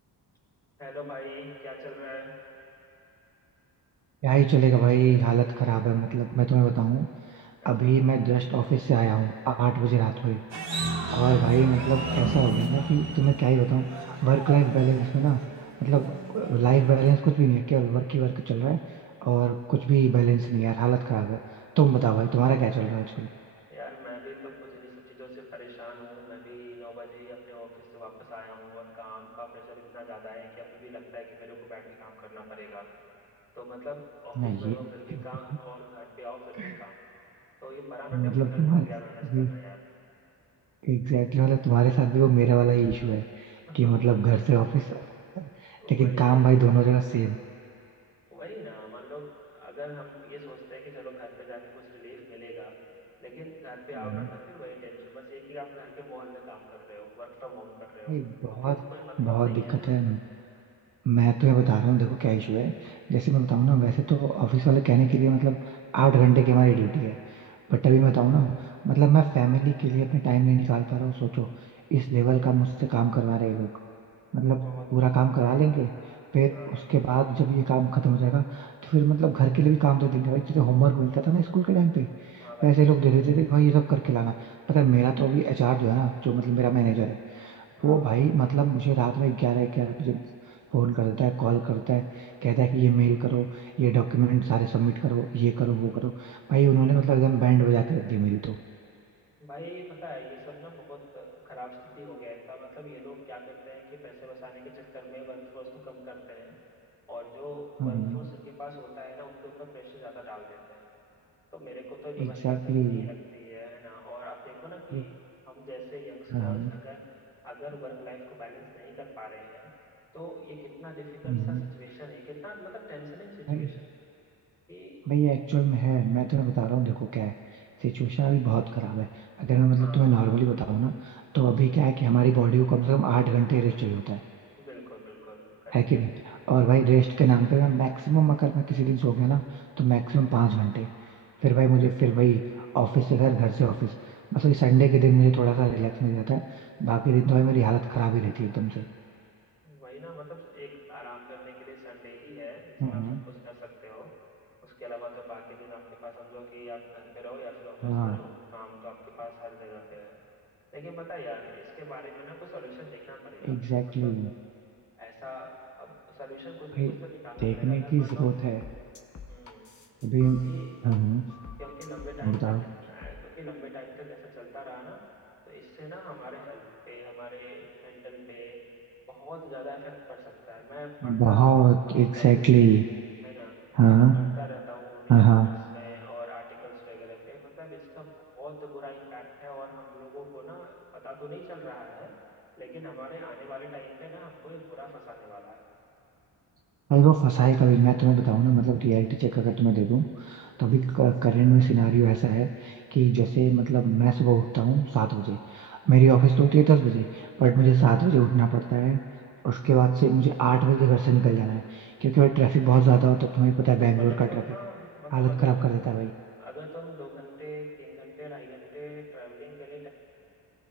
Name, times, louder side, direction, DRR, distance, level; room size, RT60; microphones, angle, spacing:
voice 1, 0.8-2.3 7.6-8.0 23.7-32.9 33.5-37.0 37.6-39.8 43.7-44.3 45.8-46.6 48.3-52.7 53.2-58.2 58.5-59.9 67.8-68.0 74.6-75.6 76.5-76.8 82.4-82.8 87.8-88.1 96.8-97.1 99.4-106.5 107.1-110.9 111.5-115.1 115.5-119.7 120.1-123.9 124.7-125.0 129.8-130.1 134.6-135.8 136.6-136.8 149.6-154.1 154.6-160.2 160.7-163.6 163.9-164.2 165.0-168.3 169.3-169.7 170.2-170.7 171.6-175.0 175.4-178.6 179.1-182.5 183.2-183.6 184.0-185.1 185.4-188.1 188.3-192.1 192.6-195.6 200.5-200.9 205.9-206.3 213.6-215.8 216.4-219.9, equal, 10° left, -4 dB, 4.2 m, -43 dB
voice 2, 4.2-10.4 10.9-21.4 21.8-23.3 34.4-34.8 35.1-35.2 36.6-36.8 38.1-38.9 39.3-39.5 40.8-45.1 45.4-47.4 54.0-54.3 58.1-58.8 59.2-60.2 61.1-73.7 74.3-90.2 90.4-98.6 107.8-108.2 112.2-113.1 114.9-115.0 116.3-116.7 121.3-121.6 123.5-123.7 125.1-134.2 135.7-148.8 152.8-153.2 157.8-158.2 163.5-164.3 166.8-167.0 167.4-168.6 170.0-170.5 170.8-171.3 172.2-172.6 181.0-182.8 183.7-184.3 185.1-185.5 196.9-209.0 209.4-214.4 215.1-216.1, right 10 dB, 45° right, 5 dB, 0.5 m, -23 dB
sound 1, 10.5-17.1, right 1 dB, 80° right, 2.0 m, -33 dB
sound 2, 167.4-167.5 168.1-168.2 168.6-171.0 171.3-172.4 173.0-173.1, left 6 dB, 40° left, 0.9 m, -45 dB
28.5 x 17.5 x 2.4 m, 2.8 s
wide cardioid pair, 165°, 44 cm